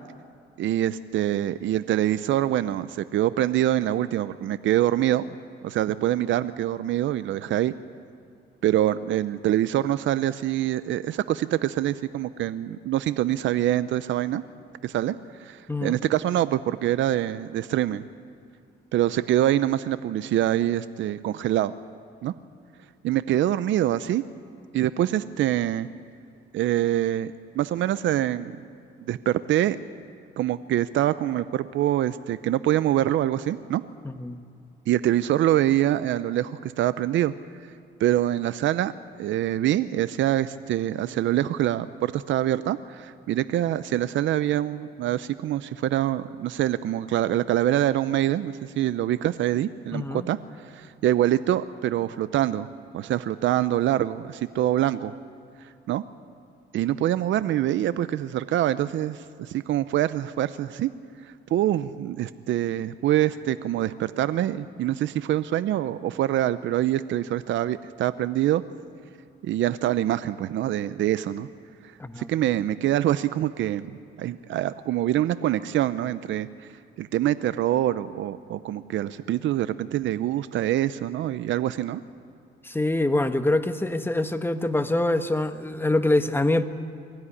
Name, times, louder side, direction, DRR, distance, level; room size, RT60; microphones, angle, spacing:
voice 1, 0.6-5.3 5.6-7.7 8.6-14.4 14.8-18.0 18.9-21.7 22.2-22.3 23.0-24.2 24.7-25.9 26.5-28.6 29.1-29.8 30.4-33.8 34.9-37.3 38.0-38.9 39.2-50.4 50.6-52.7 52.9-55.1 55.9-56.0 56.7-60.9 61.2-68.6 69.4-71.5 72.2-76.5 77.0-82.0, right 12 dB, 70° right, 14 dB, 0.6 m, -25 dB
voice 2, 34.0-34.4 49.9-50.3 72.0-72.3 82.6-86.6, left 2 dB, 10° left, 8 dB, 1.3 m, -25 dB
22.5 x 16.0 x 9.8 m, 2.5 s
cardioid pair, 90°, 20 cm